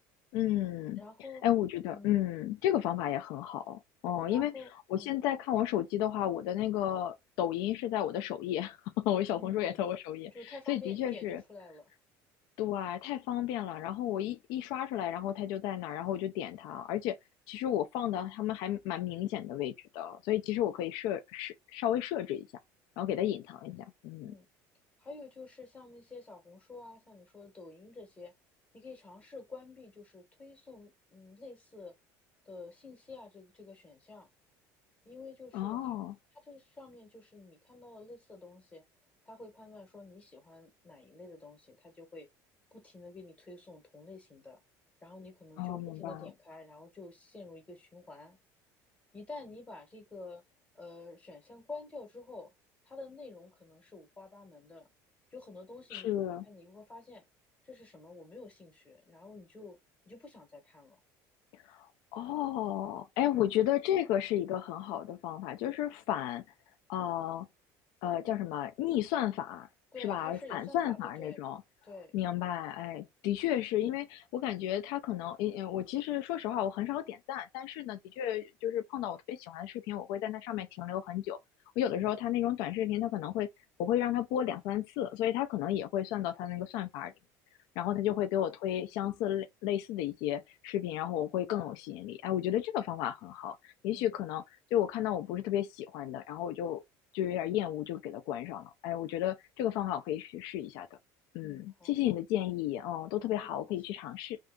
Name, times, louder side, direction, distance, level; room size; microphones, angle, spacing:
voice 1, 0.3-1.0 1.4-4.5 4.9-11.4 12.6-17.2 17.5-22.5 23.0-24.3 35.5-36.1 45.6-46.2 55.9-56.4 61.7-61.9 62.1-66.4 66.9-67.5 68.0-69.7 70.0-71.6 72.1-81.4 81.8-83.5 83.8-87.1 87.8-94.4 94.7-96.8 97.1-101.0 101.3-104.4, left 12 dB, 65° left, 0.4 m, -33 dB
voice 2, 1.0-1.5 1.9-2.3 4.3-5.2 9.3-9.8 10.3-11.8 24.2-24.5 25.0-28.3 28.7-31.9 32.4-34.3 35.0-36.0 36.3-38.8 39.3-42.3 42.7-44.6 45.0-48.4 49.1-50.4 50.7-52.5 52.9-54.9 55.3-56.1 56.4-57.2 57.6-59.8 60.1-61.0 69.9-71.4 71.8-72.2 93.9-94.2 101.4-101.9 103.1-103.3 103.6-103.7, left 3 dB, 15° left, 0.9 m, -49 dB
2.6 x 2.3 x 3.5 m
cardioid pair, 155°, 7 cm